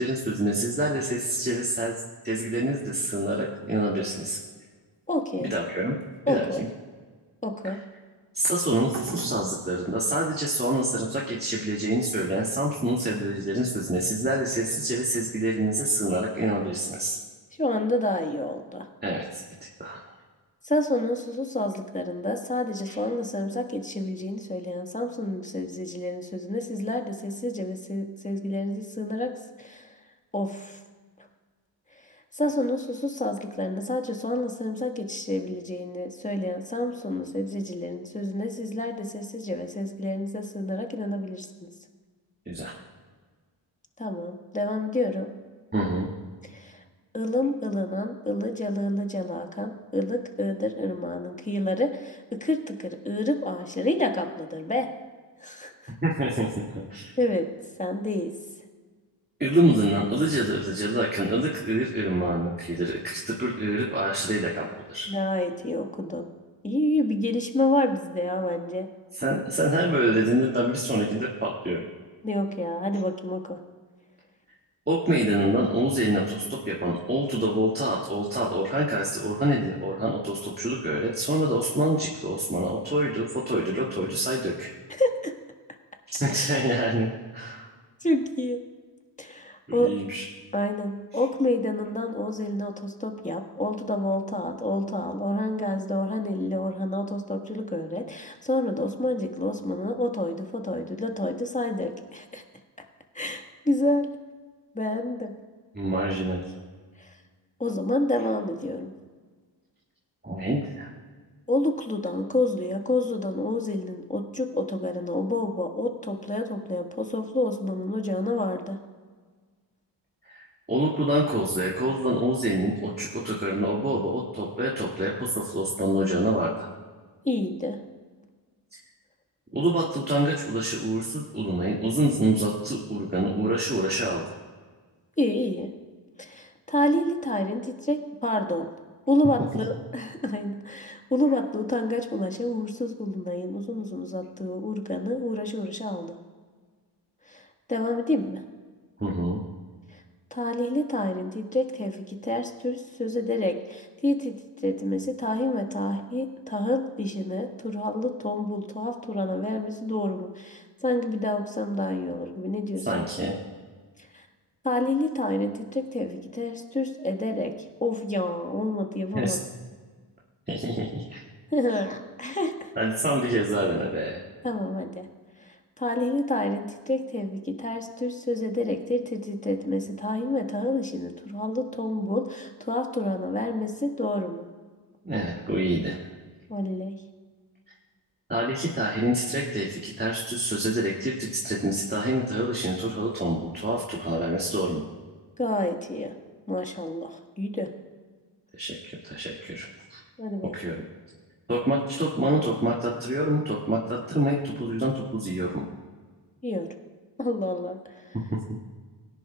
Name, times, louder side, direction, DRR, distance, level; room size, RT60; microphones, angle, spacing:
voice 1, 0.0-2.0 2.2-4.4 5.4-5.9 6.3-6.7 7.6-7.7 8.3-17.2 19.0-19.4 19.8-20.0 22.9-23.0 42.5-42.7 45.7-46.1 56.0-57.1 59.4-65.1 69.1-71.9 74.9-84.7 86.1-87.1 87.3-87.7 89.8-90.3 105.7-106.4 110.2-110.9 120.3-126.7 129.5-134.2 149.0-149.4 162.9-163.4 169.1-169.4 170.5-171.2 172.8-174.2 185.0-186.0 188.3-194.8 198.6-200.0 200.5-200.8 201.5-205.6, right 1 dB, 20° right, -5 dB, 2.1 m, -26 dB
sound 1, 3.4-3.7 4.1-4.6 5.2-5.6 6.0-6.2 8.8-9.7, right 3 dB, 55° right, 2.7 m, -38 dB
voice 2, 5.1-5.5 6.3-6.6 7.4-7.8 17.6-18.9 20.6-29.3 29.6-29.9 30.3-30.8 32.3-41.7 44.0-45.3 46.5-46.8 47.1-54.9 55.4-55.9 57.2-57.5 57.8-58.3 65.1-66.3 66.6-68.9 72.2-73.6 84.9-85.3 86.3-86.5 88.0-88.6 89.2-89.9 90.5-102.4 103.1-104.1 104.7-105.3 107.0-107.1 107.6-108.9 111.5-118.8 127.2-127.8 135.2-135.7 136.2-138.7 139.1-146.2 147.3-148.4 149.9-150.0 150.3-154.4 154.6-163.0 164.1-164.2 164.6-167.5 167.8-169.4 171.5-172.7 174.4-175.1 175.4-184.5 186.5-186.9 195.4-196.1 196.5-197.7 200.2-200.5 206.4-206.7 207.2-208.2, left 1 dB, 15° left, 5 dB, 1.5 m, -28 dB
17.5 x 10.5 x 2.3 m, 1.4 s
cardioid pair, 40°, 47 cm